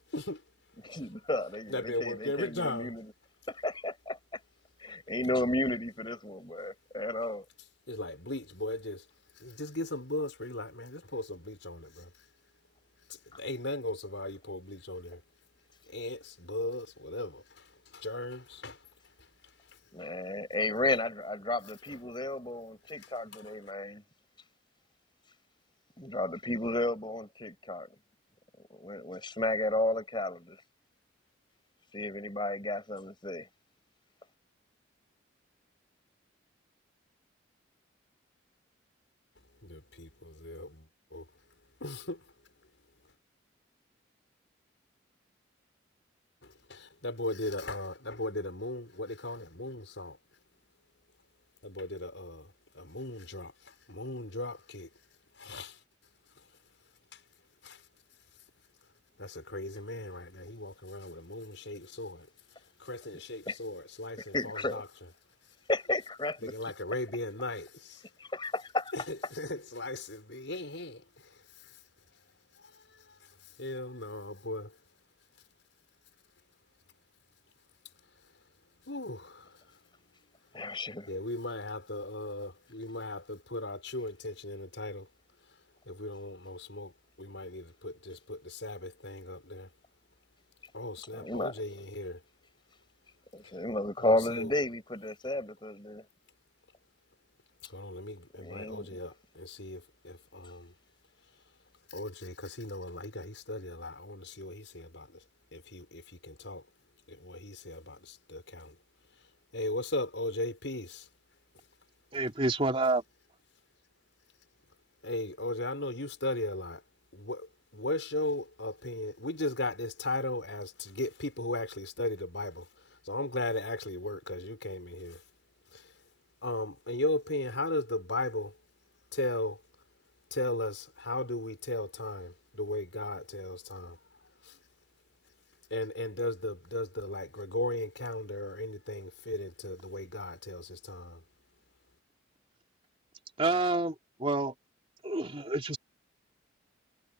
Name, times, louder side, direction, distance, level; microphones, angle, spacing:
voice 1, 0.8-3.1 3.5-4.4 4.8-7.4 13.3-13.4 19.9-24.0 26.0-27.9 28.7-30.6 31.9-33.5 63.4-63.6 64.3-64.8 65.7-66.7 68.2-68.9 80.5-81.1 91.1-91.5 93.3-96.0 98.4-99.0, left 2 dB, 25° left, 7.0 m, -33 dB
voice 2, 1.7-2.9 7.9-9.0 9.4-12.1 13.3-15.2 15.9-17.4 17.9-18.8 23.3-23.4 39.6-40.9 41.1-41.2 41.8-42.2 46.7-50.2 51.6-52.5 52.7-53.5 53.9-54.9 55.4-55.7 57.6-57.8 59.2-62.3 62.8-64.8 66.4-68.0 68.9-71.0 73.6-74.7 78.9-79.4 81.1-85.1 85.9-86.9 87.2-89.7 90.7-92.2 94.0-94.5 97.7-100.7 101.9-105.1 105.5-106.6 107.1-108.7 109.5-111.0 115.0-116.8 117.1-117.5 117.7-122.6 123.0-125.2 126.4-128.5 129.1-129.6 130.3-134.0 135.7-141.2, left 2 dB, 70° left, 6.4 m, -36 dB
voice 3, 112.1-113.0 143.4-143.9 144.2-144.5 145.0-145.8, right 2 dB, 30° right, 3.2 m, -28 dB
head